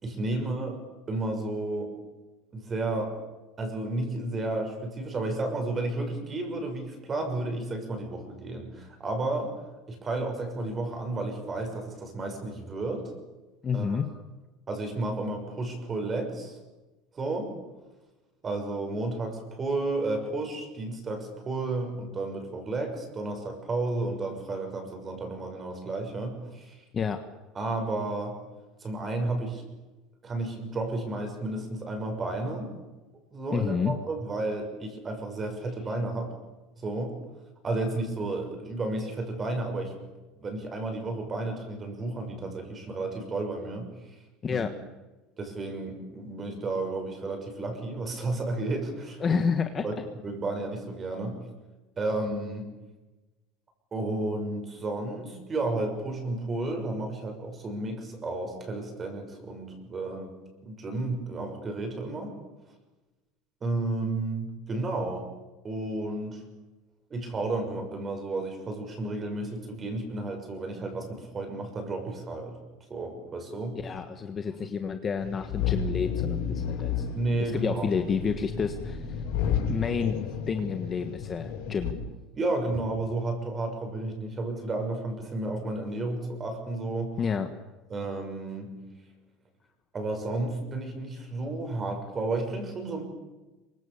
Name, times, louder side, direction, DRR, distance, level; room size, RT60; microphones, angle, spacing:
voice 1, 0.0-0.8 1.1-1.9 2.5-3.1 3.6-9.5 9.9-13.1 13.7-14.0 14.7-16.6 17.1-17.5 18.4-26.8 27.5-28.3 28.8-29.7 30.2-32.7 33.3-36.3 36.8-37.1 37.6-39.9 40.4-44.2 44.5-44.6 45.4-49.4 49.8-51.4 52.0-52.7 53.9-60.3 60.6-62.3 63.6-65.3 65.6-66.4 67.1-72.6 72.9-73.8 74.4-74.7 77.1-77.9 82.3-87.2 87.9-88.7 89.9-93.0, right 2 dB, 20° right, 4 dB, 6.4 m, -32 dB
voice 2, 13.6-14.1 26.9-27.2 33.5-33.9 44.4-44.7 49.2-49.8 73.7-77.0 77.4-79.2 79.7-81.9 87.2-87.5, left 6 dB, 20° left, 7 dB, 1.4 m, -29 dB
sound 1, 75.2-81.9, left 7 dB, 70° left, 7.2 m, -32 dB
27.5 x 25.0 x 7.2 m, 1.1 s
cardioid pair, 170°, 0 cm